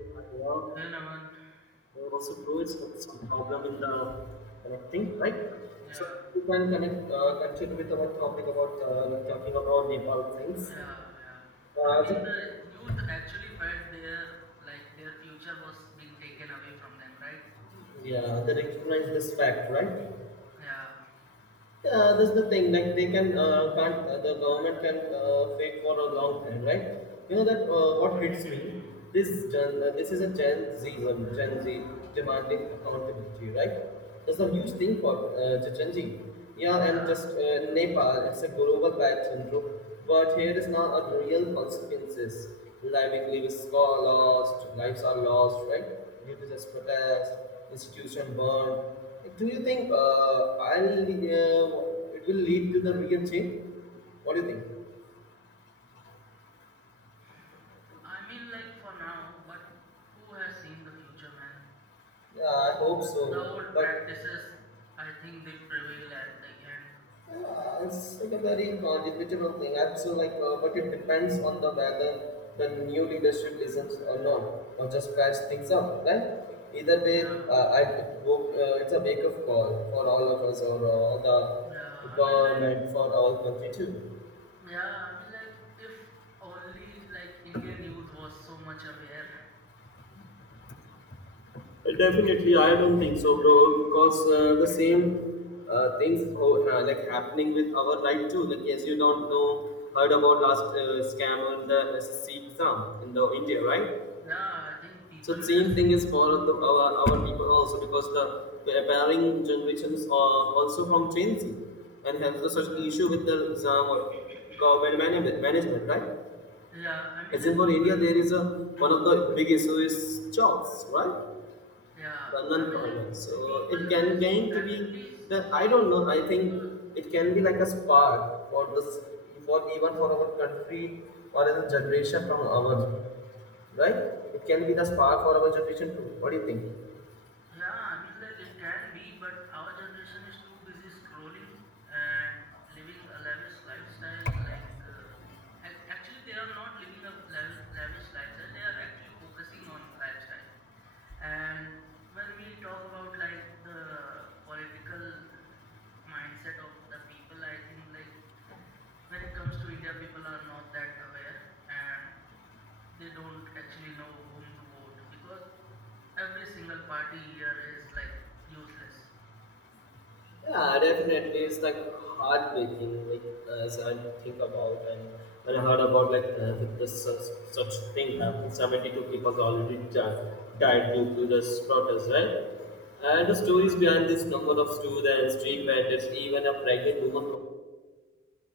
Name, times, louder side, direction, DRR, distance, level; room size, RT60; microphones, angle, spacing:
voice 1, 0.7-1.7 5.8-6.3 10.6-11.5 11.8-17.5 20.6-21.1 28.3-28.9 31.2-31.5 36.8-37.2 57.2-59.6 60.0-61.6 62.4-62.8 63.3-64.6 65.0-67.0 77.1-77.5 81.7-82.6 84.6-86.1 86.4-89.5 92.2-92.3 93.4-93.6 94.7-94.8 104.2-106.0 112.6-112.9 113.9-114.8 116.7-118.1 121.9-122.9 123.5-124.1 124.5-125.3 125.5-126.2 126.5-126.7 133.2-133.3 137.5-141.6 141.8-145.1 145.6-150.5 150.7-151.7 152.1-155.6 156.0-158.1 158.4-158.8 159.1-162.2 162.9-165.4 166.2-168.1 168.4-169.1 183.5-183.8, right 1 dB, 15° right, -4 dB, 3.6 m, -42 dB
voice 2, 3.3-4.1 4.6-5.4 6.3-10.7 11.8-12.1 18.0-19.9 21.8-26.8 27.3-28.7 29.1-33.0 33.4-33.7 34.3-36.1 36.6-39.6 40.1-42.3 42.8-44.5 44.8-45.8 46.9-47.2 48.0-48.7 49.2-51.9 52.3-53.5 54.3-54.6 62.4-63.4 63.7-63.9 67.3-67.9 68.2-72.2 72.6-74.4 74.8-76.2 76.7-81.5 82.2-84.0 91.8-95.2 95.7-99.6 99.9-102.0 102.3-103.9 105.3-108.3 108.7-111.5 112.0-114.0 114.6-116.1 117.3-120.6 120.9-121.1 122.3-124.9 125.3-126.6 127.0-128.2 128.5-128.9 129.5-130.9 131.3-132.8 133.8-134.0 134.5-136.6 170.5-173.2 173.5-174.0 174.3-175.0 175.5-177.2 177.6-177.7 178.0-180.1 180.6-182.3 183.0-187.4, left 2 dB, 80° left, 4 dB, 2.0 m, -26 dB
26.5 x 18.0 x 2.4 m, 1.3 s
head